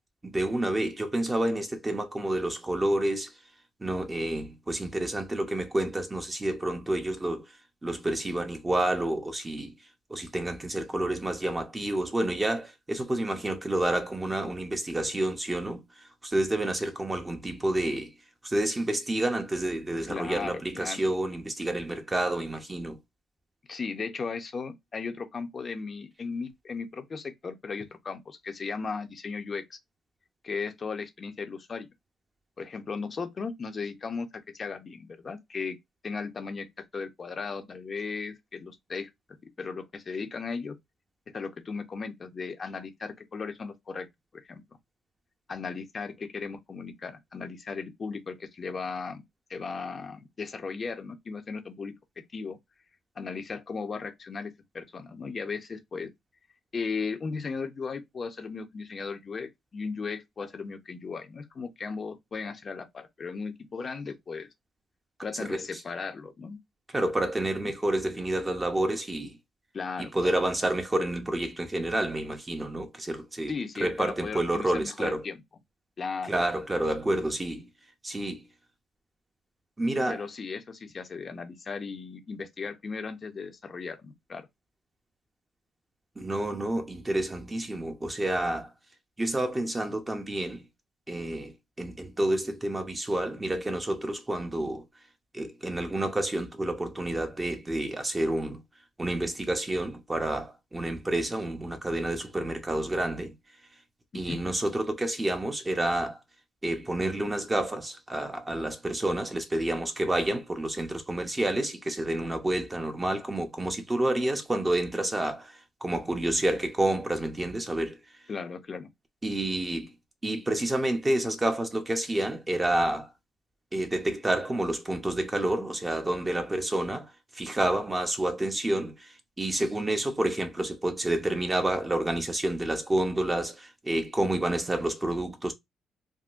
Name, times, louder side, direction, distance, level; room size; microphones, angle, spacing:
voice 1, 0.2-3.3 3.8-7.4 7.8-9.7 10.1-15.8 16.2-18.1 18.4-23.0 65.4-65.6 66.9-69.4 70.0-73.5 73.8-75.2 76.3-77.6 78.0-78.4 79.8-80.2 86.2-88.7 89.2-90.6 91.1-94.8 95.3-98.6 99.0-103.3 104.1-106.2 106.6-118.0 119.2-119.9 120.2-123.1 123.7-127.1 127.3-135.5, right 1 dB, 20° right, 0.7 m, -29 dB
voice 2, 20.1-21.0 23.7-29.8 30.4-31.9 32.6-35.8 36.0-39.1 39.4-40.8 41.3-44.1 44.3-44.6 45.5-49.2 49.5-52.6 53.2-56.1 56.7-64.5 65.2-66.6 69.7-70.3 73.5-75.4 76.0-76.3 80.1-84.5 104.1-104.4 118.3-118.9, left 5 dB, 40° left, 0.6 m, -36 dB
3.6 x 2.1 x 2.4 m
cardioid pair, 90°, 0 cm